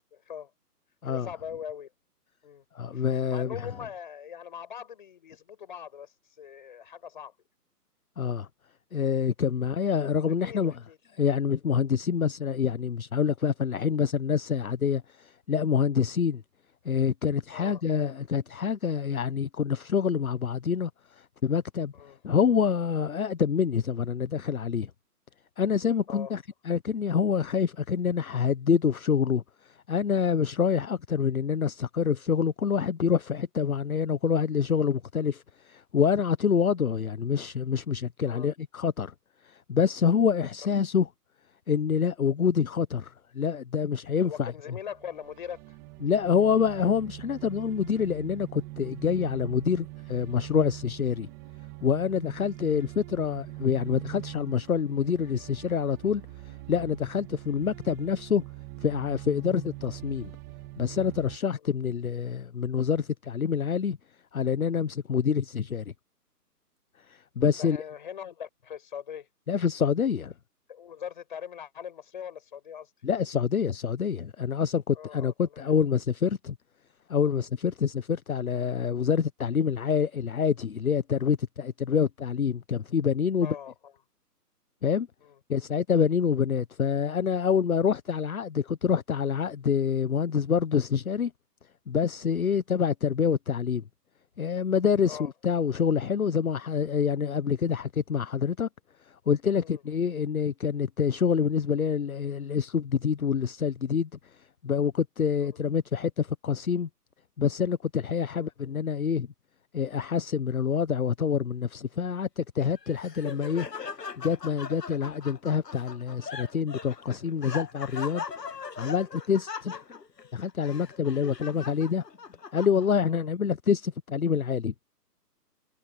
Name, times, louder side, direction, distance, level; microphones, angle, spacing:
voice 1, 1.0-1.9 2.4-2.6 2.9-3.0 3.3-7.3 9.6-9.7 10.4-11.0 17.5-17.8 21.9-22.2 26.1-26.3 38.3-38.5 40.6-40.7 44.2-45.7 53.2-53.3 61.6-61.8 67.6-69.3 70.7-72.9 75.0-75.7 83.4-83.7 85.2-85.4 95.1-95.3 99.6-99.8 105.4-105.6 108.3-108.5 113.0-113.1 119.7-119.8 123.1-123.3, left 8 dB, 30° left, 5.9 m, -41 dB
voice 2, 2.7-3.7 8.2-8.5 8.9-10.8 11.1-16.4 16.8-21.9 22.2-24.9 25.6-39.1 39.4-41.1 41.7-44.5 46.0-51.3 51.8-58.4 58.8-60.3 60.8-64.0 64.3-65.9 67.1-67.8 69.5-70.3 73.0-76.6 77.1-83.5 84.8-85.1 85.5-91.3 91.9-93.8 94.4-98.7 99.0-106.9 107.4-109.3 109.7-113.7 114.2-118.2 118.8-119.7 120.3-122.1 122.5-124.7, left 7 dB, 60° left, 1.0 m, -26 dB
sound 1, 44.9-61.4, right 18 dB, 10° right, 2.8 m, -43 dB
Laughter, 112.6-123.1, left 6 dB, 75° left, 1.9 m, -40 dB
hypercardioid pair, 175°, 49 cm